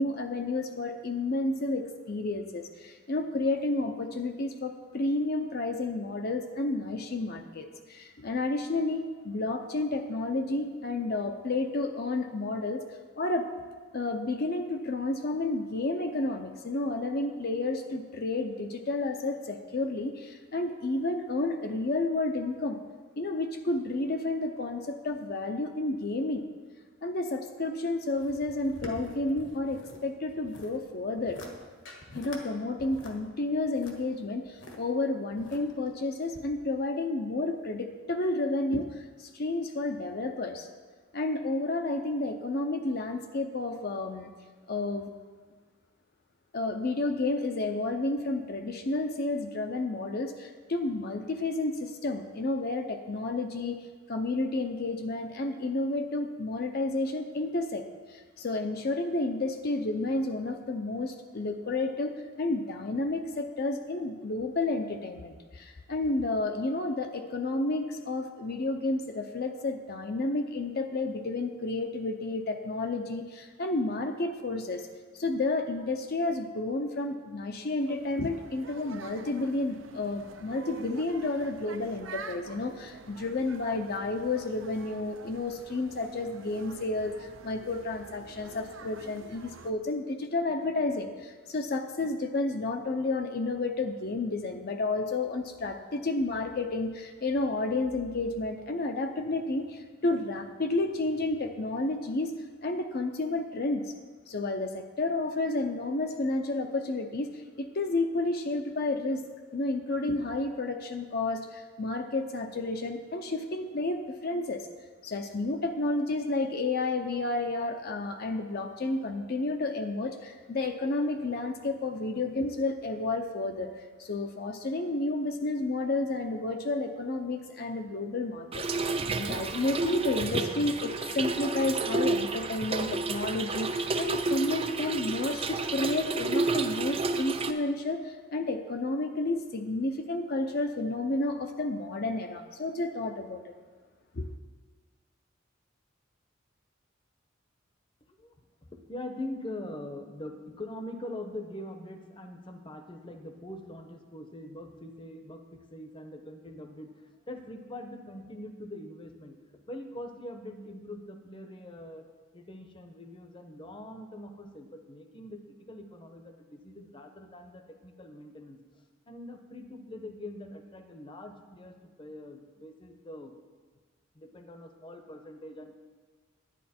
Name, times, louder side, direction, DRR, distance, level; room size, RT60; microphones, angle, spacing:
voice 1, 0.0-12.8 13.2-13.5 13.9-22.8 23.2-26.4 27.0-31.4 32.1-40.7 41.1-44.3 44.7-45.1 46.5-53.8 54.1-74.9 75.1-102.3 102.6-103.9 104.3-109.2 109.5-114.7 115.0-143.5 144.1-144.3, left 2 dB, 55° left, 5 dB, 0.6 m, -31 dB
sound 1, 28.1-30.0 30.3-30.8 31.1-31.5 31.9-32.4 32.8-34.8 35.3-35.9 36.3-36.4, left 1 dB, 70° left, 1.5 m, -46 dB
sound 2, 77.8-89.7, right 5 dB, 85° right, 0.6 m, -47 dB
Trickle dribble / Fill (with liquid), 128.5-137.5, right 3 dB, 30° right, 0.5 m, -31 dB
voice 2, 148.1-162.0 162.3-168.6 169.1-173.3 174.1-175.8, left 1 dB, 25° left, 6 dB, 0.8 m, -43 dB
11.0 x 10.0 x 4.3 m, 1.5 s
head